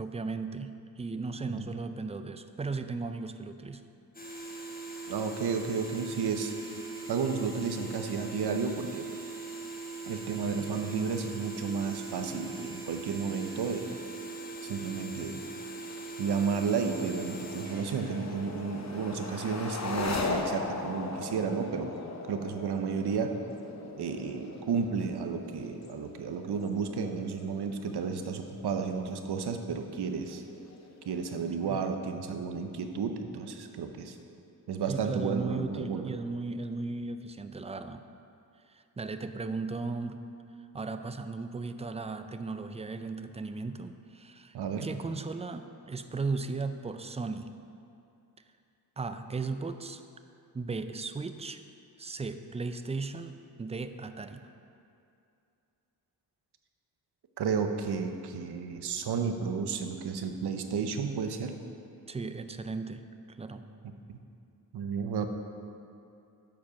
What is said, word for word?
propiamente. Y no sé, no suelo depender de eso. Pero sí tengo amigos que lo utilizan. Ah, ok, ok, ok. Sí, es. Algunos lo utilizan casi a diario porque el tema de las manos libres es mucho más fácil. En cualquier momento, eh, simplemente llamarla y pedir la información. En algunas ocasiones no es exactamente como quisiera, ¿no? Pero creo que su gran mayoría eh, cumple a lo que a lo que a lo que uno busca en esos momentos que tal vez estás ocupado en otras cosas, pero quieres quieres averiguar o tienes alguna inquietud. Entonces creo que es es bastante sí, bueno, es muy útil bueno. Y es muy es muy eficiente, la verdad. Dale, te pregunto ahora, pasando un poquito a la tecnología del entretenimiento, a ver. ¿Qué consola es producida por Sony? A. Xbox, B. Switch, C. PlayStation, D. Atari. Creo que, que Sony produce lo que es el PlayStation, ¿puede ser? Sí, excelente, claro. Muy bien.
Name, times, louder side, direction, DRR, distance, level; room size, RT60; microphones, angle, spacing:
voice 1, 0.0-3.8 31.7-31.8 34.9-38.0 38.7-40.2 40.7-44.6 44.8-47.5 49.0-50.0 50.5-51.6 52.0-54.5 62.1-63.0 63.4-63.6, right 3 dB, 15° right, 9 dB, 0.3 m, -36 dB
voice 2, 1.4-1.8 5.1-6.5 7.1-9.1 10.1-14.0 14.7-15.4 16.2-21.9 22.3-23.4 24.0-30.4 31.1-34.2 34.7-36.1 44.5-44.9 57.4-61.5 64.7-65.3, right 5 dB, 70° right, 6 dB, 0.7 m, -32 dB
sound 1, 4.1-19.4, right 3 dB, 20° left, 1.0 m, -41 dB
sound 2, 13.1-31.9, left 3 dB, 40° left, 0.8 m, -41 dB
7.3 x 4.7 x 5.7 m, 2.6 s
cardioid pair, 65°, 40 cm